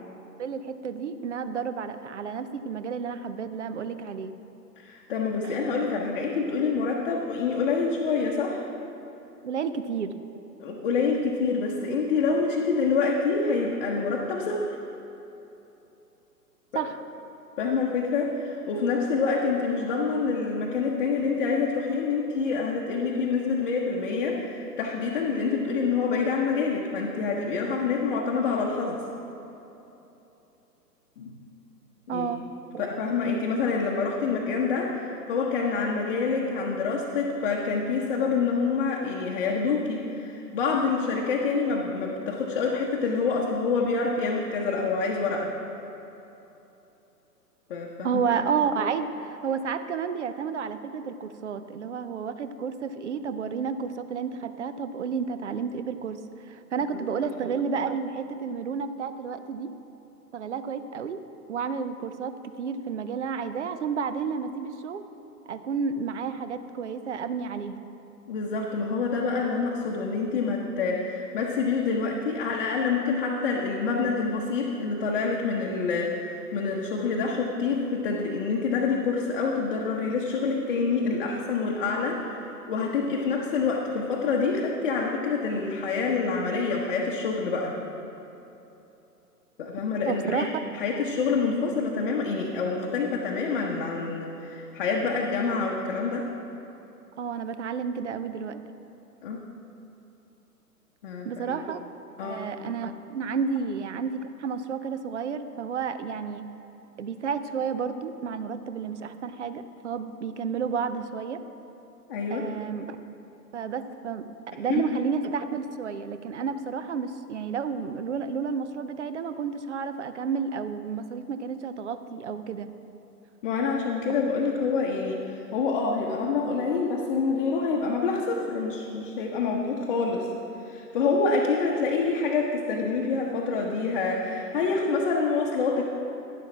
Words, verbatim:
بالنسبه لي الحته دي ان انا اتدرب على على نفسي في المجال اللي انا حباه اللي انا بقول لك عليه. طب بس انا هقول لك على حاجه، انت بتقولي المرتب يعني قليل شويه صح؟ قليل كتير. قليل كتير، بس انت لو مشيتي دلوقتي هيبقى المرتب صفر. صح. فاهمه الفكره؟ وفي نفس الوقت انت مش ضامنه ان المكان التاني اللي انت عايزه تروحيه ان انت هتتقبلي فيه بنسبه مية في المية تحديدا، ان انت بتقولي ان هو بعيد عن مجالك، فانت هتبقي رايحه هناك معتمده على الحظ. اه فاهمه؟ انت مثلا لما رحتي المكان ده هو كان عن مجالك عن دراستك، فكان في سبب ان هما يعني هياخدوكي. بعض الشركات يعني ما بتاخدش قوي بحته اللي هو اصل هو بيعرف يعمل كذا، لا هو عايز ورقه. هو اه عيب. هو ساعات كمان بيعتمدوا على فكره الكورسات، اللي هو هو واخد كورس في ايه، طب ورينا الكورسات اللي انت خدتها، طب قولي انت اتعلمت ايه في الكورس. فانا كنت بقول استغل بقى حته المرونه بتاعت الوقت دي، استغلها كويس قوي واعمل كورسات كتير في المجال اللي انا عايزاه، عشان بعدين لما اسيب الشغل اكون معايا حاجات كويسه ابني عليها. بالظبط، ما هو ده بقى اللي انا اقصده، ان انت ما ما تسيبيه دلوقتي. على الاقل ممكن حتى المبلغ البسيط اللي طالع لك من من الشغل ده حطيه في التدريب، ان انت تاخدي كورس او تتدربي للشغل التاني الاحسن والاعلى، وهتبقي في نفس الوقت في الفتره دي خدتي على فكره الحياه العمليه وحياه الشغل بقى. فاهمه؟ لان حياه الشغل منفصله تماما يعني او مختلفه تماما عن حياه بقى الجامعه والكلام ده. اه انا بتعلم كده قوي دلوقتي. اه بصراحه آه انا عندي عندي مشروع كده صغير، فهو يعني بيساعد شويه برضو مع المرتب اللي مش احسن حاجه، فهو بيكملوا بعض شويه. ايوه. فبس ده اللي مخليني استحمل شويه، لكن انا بصراحه مش يعني لو لولا المشروع بتاعي ده ما كنتش هعرف اكمل، او المصاريف ما كانتش هتغطي او كده. ما انا عشان كده بقولك هو يعني هو اه هيبقى مبلغ قليل، بس من غيره هيبقى مبلغ صفر، مش مش هيبقى موجود خالص. فهو اكيد هتلاقيه حاجه تستخدمي فيها الفتره دي، هياخد مثلا مواصلاتك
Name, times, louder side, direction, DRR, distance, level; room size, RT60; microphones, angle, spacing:
voice 1, 0.4-4.3 5.4-5.6 9.4-10.1 16.7-17.0 32.1-32.4 32.7-32.9 48.0-56.2 56.5-59.7 60.3-61.2 61.5-65.0 65.5-67.9 90.1-90.5 97.2-98.6 101.2-101.8 102.2-106.5 107.0-111.4 112.3-113.0 113.5-122.7, right 6 dB, 45° right, 11 dB, 0.6 m, -31 dB
voice 2, 4.8-8.6 10.6-14.8 17.6-29.0 31.2-31.3 32.1-32.3 32.8-45.5 47.7-48.2 56.9-57.0 68.3-82.4 82.7-87.8 89.6-90.5 90.8-96.3 99.2-99.4 101.0-101.6 102.2-102.4 112.1-112.5 114.7-114.8 123.4-130.3 130.6-135.8, left 4 dB, 35° left, -2 dB, 0.9 m, -27 dB
11.5 x 10.0 x 3.3 m, 3.0 s
figure-of-eight pair, 125°, 49 cm